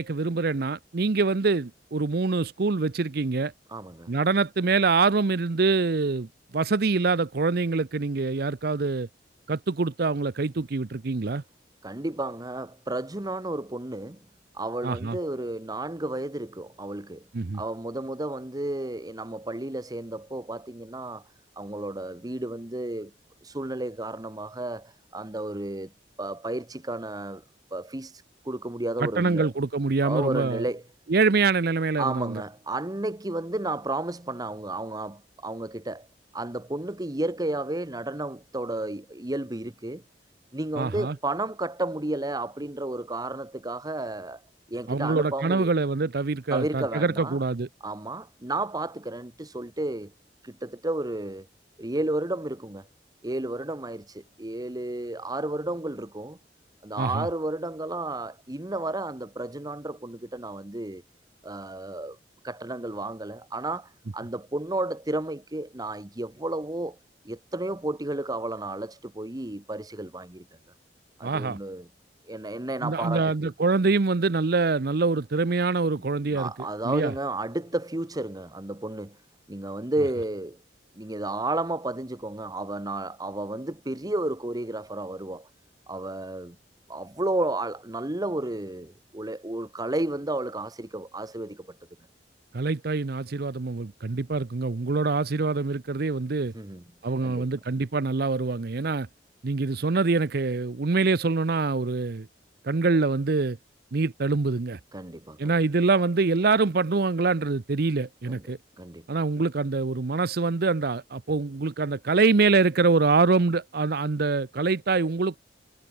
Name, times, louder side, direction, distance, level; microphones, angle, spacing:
voice 1, 0.0-3.5 4.1-9.1 9.5-11.4 14.8-15.2 17.3-17.6 29.0-30.7 31.1-32.4 40.8-41.1 44.9-47.7 57.0-57.3 71.2-71.6 72.8-76.5 76.8-77.1 92.5-96.5 97.0-99.1 99.4-102.3 102.6-103.6 103.9-104.8 105.4-108.6 109.1-115.4, right 4 dB, 60° right, 0.7 m, -25 dB
voice 2, 3.7-4.1 11.8-14.2 14.5-17.2 17.5-21.2 21.6-23.1 23.4-25.9 26.2-27.4 27.7-29.5 30.0-30.8 32.0-36.1 36.3-40.0 40.5-44.4 44.7-45.7 46.5-47.4 47.8-50.1 50.4-51.5 51.8-52.9 53.2-56.4 56.8-61.0 61.4-62.2 62.4-67.0 67.2-70.4 71.2-71.9 72.3-73.5 76.3-79.2 79.5-80.6 81.0-85.5 85.9-86.6 86.9-91.8 96.5-96.8 97.2-97.5 104.9-105.5 108.3-108.4 108.8-109.0, right 2 dB, 20° right, 1.2 m, -32 dB
head